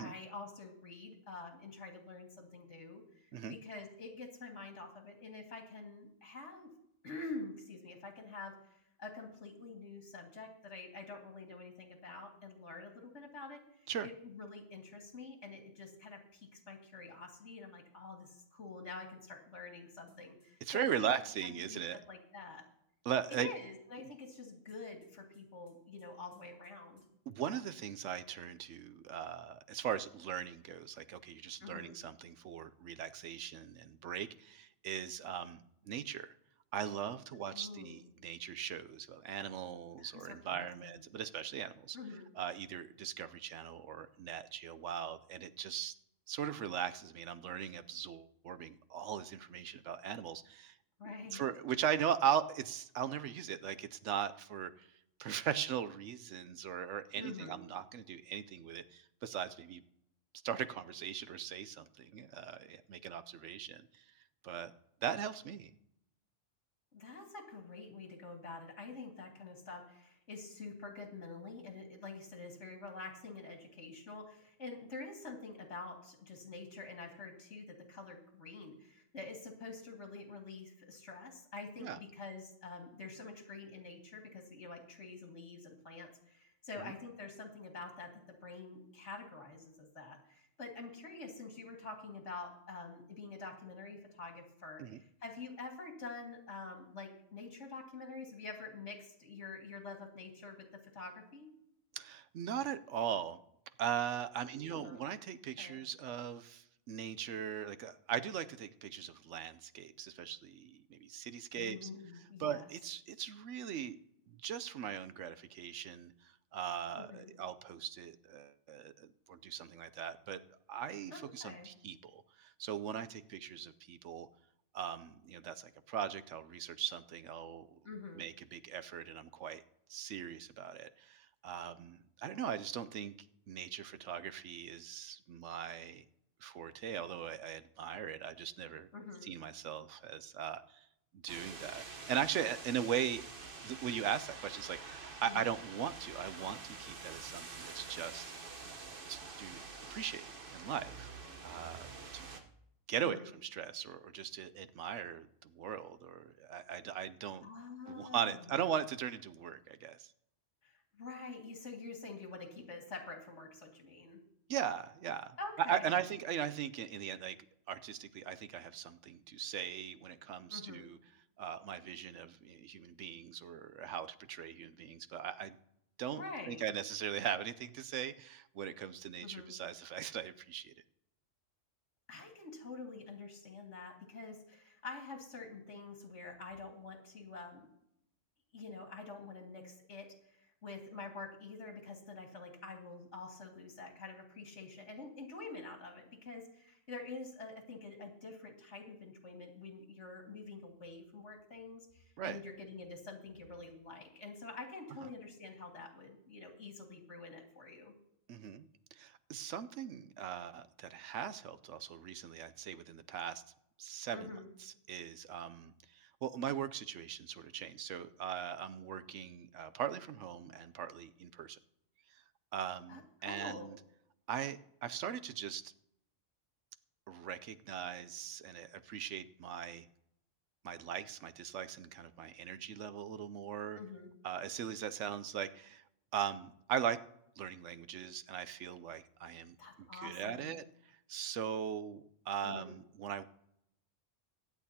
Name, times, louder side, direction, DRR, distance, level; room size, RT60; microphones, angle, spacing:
voice 1, 0.0-3.0 3.5-6.7 7.0-22.6 23.3-27.0 31.6-31.9 37.5-38.1 40.0-41.0 41.9-42.3 51.0-51.5 57.1-57.6 66.9-101.5 104.4-105.0 105.6-105.8 111.5-112.7 116.9-117.3 121.1-121.7 127.8-128.2 138.9-139.3 145.2-145.5 153.0-153.3 157.4-158.5 160.6-164.2 165.4-166.0 170.5-170.9 176.2-176.6 179.2-179.5 182.1-187.7 188.5-207.9 214.1-214.4 222.9-223.8 233.8-234.1 239.6-240.6 242.4-242.7, left 3 dB, 70° left, 3 dB, 2.2 m, -47 dB
sound 1, 20.1-21.8 24.7-26.1 26.3-26.7 27.0-27.1, left 1 dB, 15° left, 3.2 m, -66 dB
voice 2, 20.6-22.0 23.0-23.5 27.3-36.3 36.7-42.0 42.4-45.9 46.3-50.7 51.0-54.9 55.2-59.8 60.4-63.9 64.4-64.7 65.0-65.7 81.8-82.0 94.8-95.0 102.0-103.4 103.8-111.9 112.4-114.0 114.4-116.1 116.5-120.4 120.7-124.3 124.7-127.8 128.1-129.6 129.9-133.1 133.5-136.0 136.4-138.9 139.2-140.8 141.2-143.3 143.6-148.3 149.1-149.6 149.9-151.1 151.4-152.2 152.9-157.5 157.9-160.1 164.5-167.4 167.7-171.0 171.4-175.6 176.0-180.7 202.2-202.4 208.3-208.7 209.0-213.4 213.8-214.3 214.6-221.6 222.5-223.8 224.3-225.6 227.1-229.9 230.6-233.8 234.2-235.8 236.1-237.0 237.4-239.6 239.9-240.6 241.1-243.2, right 9 dB, 80° right, 13 dB, 0.9 m, -39 dB
sound 2, 141.3-152.4, right 4 dB, 50° right, 1.2 m, -48 dB
23.5 x 8.3 x 2.8 m, 0.76 s
omnidirectional pair, 1.3 m